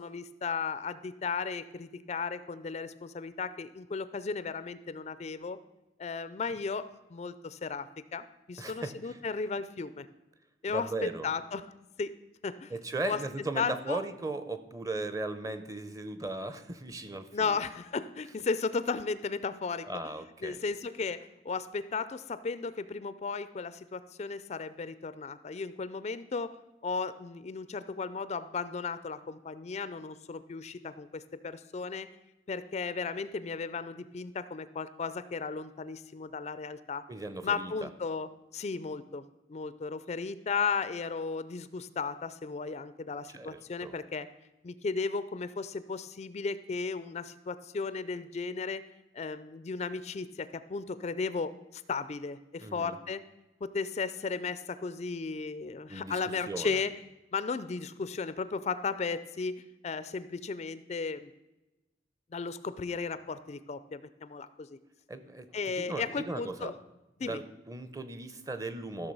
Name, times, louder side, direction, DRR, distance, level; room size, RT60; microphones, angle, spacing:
voice 1, 0.0-5.6 6.0-10.1 10.6-11.7 12.0-12.1 12.4-12.7 13.1-13.2 13.6-14.0 17.3-19.9 20.4-32.1 32.5-37.0 37.4-39.2 39.5-44.3 44.6-48.8 49.1-53.2 53.6-56.9 57.3-61.3 62.3-64.8 65.5-66.7 67.2-67.4, left 4 dB, 35° left, 14 dB, 0.4 m, -35 dB
voice 2, 8.6-9.2 10.7-11.3 12.7-17.5 19.9-20.6 37.1-37.9 43.3-43.9 52.6-52.9 55.9-56.2 56.5-56.8 65.1-66.7 67.2-69.1, right 2 dB, 20° right, 11 dB, 0.7 m, -37 dB
13.5 x 6.5 x 5.4 m, 1.0 s
head